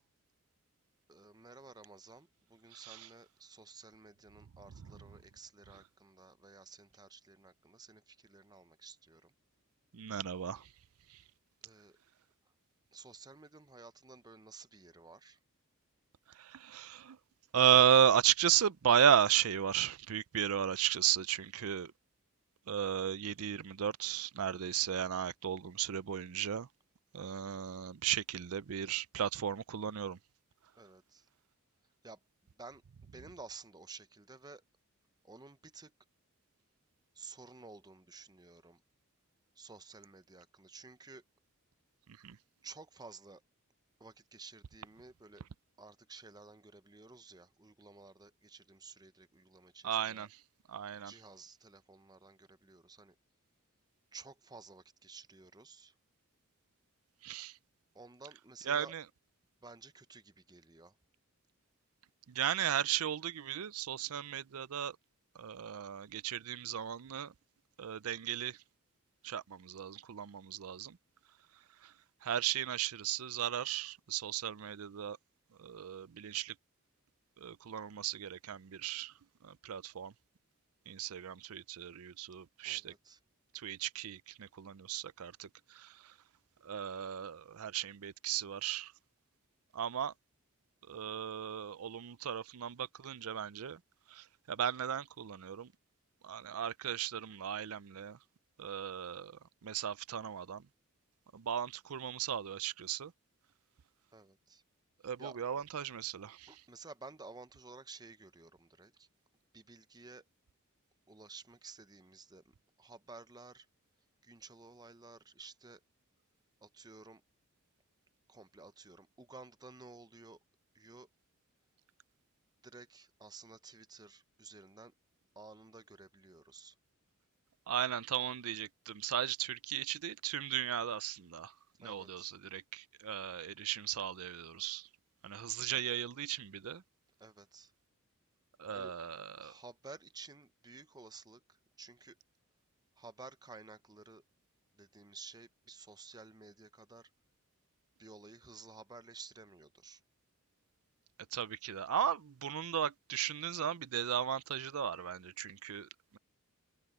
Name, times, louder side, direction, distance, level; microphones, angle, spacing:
voice 1, 1.1-9.3 11.6-12.0 12.9-15.4 30.7-31.3 32.0-32.2 32.6-32.8 33.1-34.6 35.2-35.9 37.1-38.8 39.6-41.2 42.6-43.4 44.0-45.4 45.8-50.3 51.0-53.1 54.1-55.9 57.9-58.9 59.6-61.0 82.6-83.2 104.1-104.6 105.2-105.4 106.5-109.1 109.5-110.3 111.1-113.7 114.2-115.8 116.6-117.2 118.3-120.4 120.7-121.1 122.6-124.9 125.4-126.7 131.8-132.3 137.2-137.7 138.7-138.9 139.4-142.2 143.0-144.2 144.7-147.1 148.0-150.0, right 3 dB, 15° right, 0.7 m, -53 dB
voice 2, 2.7-3.1 4.8-5.0 9.9-10.7 11.1-11.2 16.3-17.2 17.5-21.9 22.7-26.7 27.1-30.2 42.2-42.4 49.8-50.4 50.7-51.1 57.2-57.6 58.6-59.0 62.3-65.0 65.3-67.3 67.8-68.6 69.2-71.0 71.8-71.9 72.2-75.2 75.6-76.6 77.4-79.1 79.4-80.1 80.9-82.9 83.5-86.1 86.6-88.9 89.7-90.1 90.9-93.8 94.1-95.7 96.2-98.2 98.6-100.7 101.3-103.1 105.0-106.6 127.7-131.5 131.8-134.9 135.2-136.8 138.6-139.5 151.3-156.2, right 9 dB, 75° right, 0.5 m, -34 dB
head